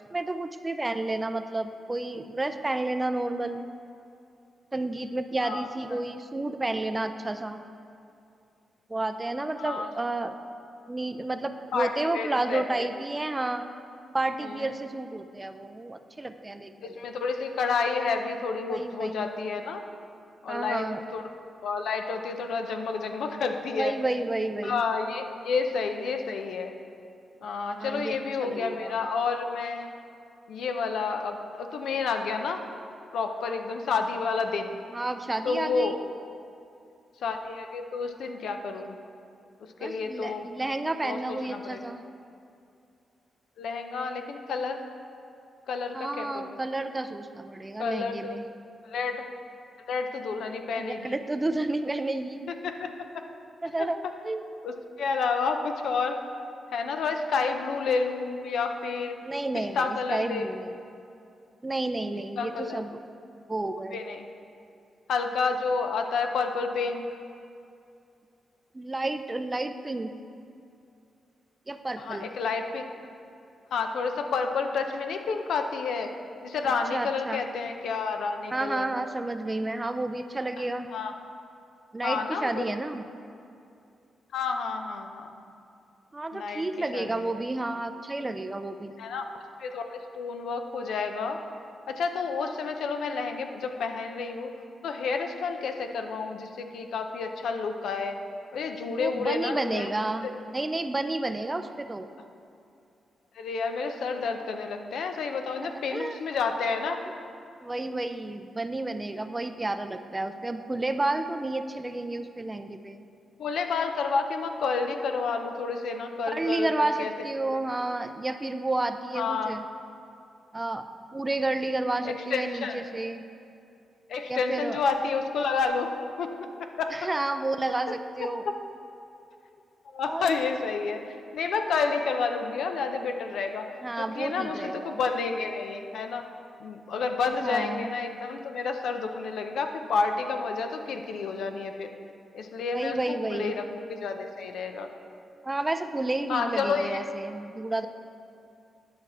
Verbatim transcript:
में तो कुछ भी पहन लेना, मतलब कोई ड्रेस पहन लेना नॉर्मल, संगीत में प्यारी सी हाँ कोई सूट पहन लेना अच्छा सा। वो आते हैं ना, मतलब हाँ आ, नी मतलब होते हैं पार्टी वो वेयर प्लाजो रहते टाइप हैं। ही है, हाँ। पार्टी वियर से हम्म। सूट होते हैं वो वो अच्छे लगते हैं देखने में। इसमें थोड़ी सी कढ़ाई हैवी थोड़ी हो, वही हो वही। जाती है ना, और हाँ लाइट हाँ। थोड़ा लाइट होती है, थोड़ा जगमग जगमग करती है। वही वही वही वही। हाँ ये ये सही ये सही है। हाँ हाँ, चलो ये ये भी अच्छा हो गया लगेगा। मेरा। और मैं ये वाला, अब अब तो मेन आ गया ना, प्रॉपर एकदम शादी वाला दिन। हाँ, अब शादी तो आ वो गई। शादी आ गई तो उस दिन क्या करूं, उसके बस लिए तो ले, लहंगा बहुत पहनना कोई सोचना अच्छा सा। पड़ेगा। लहंगा, लेकिन कलर, कलर का क्या हाँ, करूं। कलर का सोचना पड़ेगा कलर लहंगे तो में। रेड, रेड तो दुल्हन ही पहनेगी। रेड तो दूल्हा नहीं पहनेगी। उसके अलावा कुछ और है ना, थोड़ा स्काई ब्लू ले लूं या फिर नहीं नहीं पिस्ता नहीं, कलर स्काई ले ब्लू नहीं। लूं। नहीं नहीं नहीं, पिस्ता ये तो कलर सब वो हो वो गए। भी नहीं, हल्का जो आता है purple pink. Light light pink या हाँ पर्पल। एक लाइट पिंक, हाँ थोड़ा सा पर्पल टच में नहीं पिंक आती है, जिसे रानी अच्छा कलर अच्छा। कहते हैं क्या, रानी हाँ हाँ कलर। हाँ, समझ गई मैं, हाँ वो भी अच्छा लगेगा। हाँ हाँ नाइट की ना वो, शादी है ना। हाँ हाँ हाँ हाँ हाँ तो नाइट ठीक की लगेगा शादी वो है भी, हाँ अच्छा ही लगेगा वो भी। है ना, उस पे थोड़ा स्टोन वर्क हो जाएगा। अच्छा तो उस समय चलो मैं लहंगे जब पहन रही हूँ, तो हेयर स्टाइल कैसे करवाऊं जिससे कि काफी अच्छा लुक आए, और ये जूड़े वो वूड़े बनी ना थोड़े बनेगा। से। नहीं नहीं, बनी बनेगा उस पे तो। अरे यार मेरे सर दर्द करने लगते हैं, सही बताओ, जब फिल्म्स में जाते हैं ना। वही वही, बनी बनेगा वही प्यारा लगता है उस पे। अब खुले बाल तो नहीं अच्छे लगेंगे उस पे लहंगे पे। खुले बाल करवा के मैं कर्ली करवा लूं थोड़े से ना, कर्ल कर्ली कर्ल करवा कहते सकती हैं हो, जिसे। हाँ, या फिर वो आती है कुछ हाँ आ, पूरे कर्ली करवा सकती हो या एक्सटेंशन, नीचे से। या फिर एक्सटेंशन जो आती है उसको लगा लो। हाँ, वो लगा सकते हो। हाँ, और ये सही है। नहीं मैं कर्ली करवा लूंगी यार, ज्यादा बेटर रहेगा। हाँ, क्योंकि वो ना ठीक मुझसे तो रहेगा। कोई बनेंगे नहीं, है ना। अगर बंद जाएंगे ना हाँ, एकदम, तो मेरा सर दुखने लगेगा, फिर पार्टी का मजा तो किरकिरी हो जानी है फिर। इसलिए वही मैं वही उसको वही। खुले ही रखूंगी, ज्यादा सही रहेगा। हाँ, वैसे खुले ही हाँ ठीक चलो लगेंगे ये, वैसे। जूड़ा तो।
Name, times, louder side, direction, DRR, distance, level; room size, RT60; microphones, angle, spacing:
voice 1, 0.1-3.6 4.7-7.6 8.9-10.4 10.9-13.7 14.1-17.0 18.7-19.3 20.5-21.0 23.8-24.8 27.8-29.0 34.9-36.0 39.8-42.0 45.9-48.4 50.3-50.4 50.8-52.4 53.6-54.0 54.2-54.4 59.2-60.7 61.6-63.0 63.5-64.0 68.7-70.1 71.7-72.3 76.9-77.4 78.5-80.9 81.9-83.1 86.1-88.9 98.9-102.1 105.6-106.2 107.6-113.0 116.3-119.7 120.5-120.9 121.1-123.3 124.3-124.8 126.9-128.4 130.1-130.4 133.8-135.0 137.4-137.9 142.7-143.5 145.4-147.9, right 2 dB, 20° right, 9 dB, 0.4 m, -31 dB
voice 2, 5.4-6.0 9.6-9.9 11.7-12.9 14.4-14.7 16.8-19.8 20.4-20.8 21.1-21.3 21.6-24.0 24.6-26.7 27.4-29.9 30.5-32.6 33.1-34.8 35.4-35.9 37.2-39.0 39.8-40.5 41.0-41.8 43.6-44.8 45.7-46.5 47.8-48.4 48.8-49.2 49.9-51.2 52.6-53.2 53.8-53.9 54.6-56.2 56.7-59.2 59.5-60.5 62.4-62.8 63.6-64.3 65.1-67.0 72.0-72.9 73.7-76.1 76.4-78.9 80.9-81.1 82.0-82.6 84.3-85.3 86.3-86.6 86.9-87.4 89.0-89.3 89.6-91.4 91.9-94.5 94.8-98.2 98.5-99.9 100.2-100.3 103.3-107.0 113.4-117.1 117.5-117.6 119.1-119.6 122.0-122.8 124.1-125.9 126.2-126.3 126.6-127.1 127.9-128.0 128.5-128.6 129.9-133.7 134.0-136.2 136.6-141.9 142.3-143.0 143.3-144.9 146.3-147.0, left 4 dB, 85° left, 6 dB, 0.6 m, -30 dB
10.5 x 5.8 x 4.2 m, 2.5 s
wide cardioid pair, 125°, 0 cm